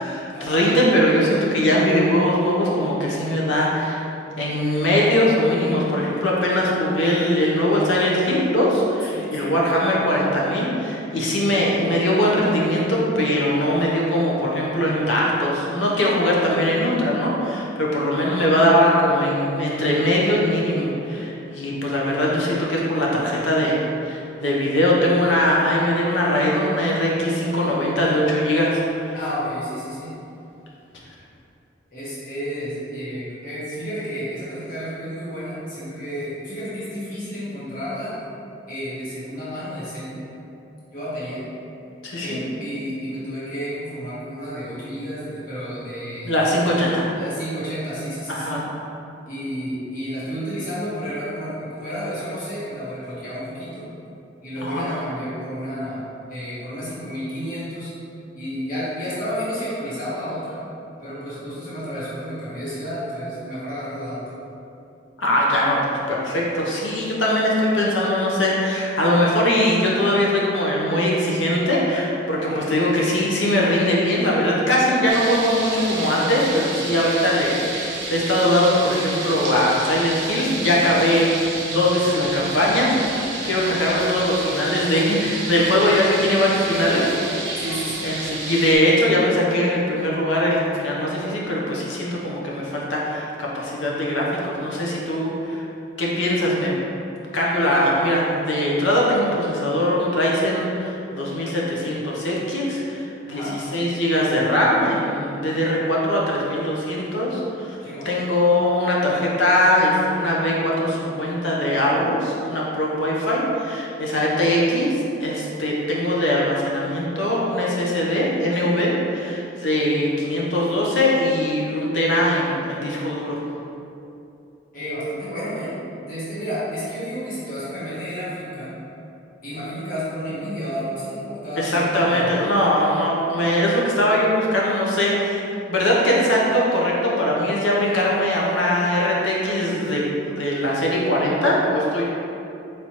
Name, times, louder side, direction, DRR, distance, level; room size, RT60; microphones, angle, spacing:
voice 1, 0.0-4.0 4.4-29.1 42.0-42.4 46.2-47.1 48.3-48.6 54.6-54.9 65.2-65.8 66.1-87.2 88.0-95.6 96.0-96.7 97.3-107.8 108.0-123.4 131.6-142.0, left 1 dB, 85° left, -4 dB, 0.8 m, -21 dB
voice 2, 9.1-9.5 29.1-30.1 31.9-38.1 38.7-40.2 40.9-41.4 42.2-46.3 46.7-46.9 47.1-48.6 49.3-53.9 54.4-56.0 56.3-57.9 58.3-60.6 61.0-64.4 72.4-72.7 83.4-83.7 87.6-88.1 103.3-103.6 107.8-108.1 124.7-125.7 126.0-128.7 129.4-132.5, equal, 50° left, -10 dB, 1.3 m, -31 dB
sound 1, 75.1-88.8, right 2 dB, 70° right, 0.7 m, -31 dB
4.2 x 3.3 x 3.0 m, 2.8 s
head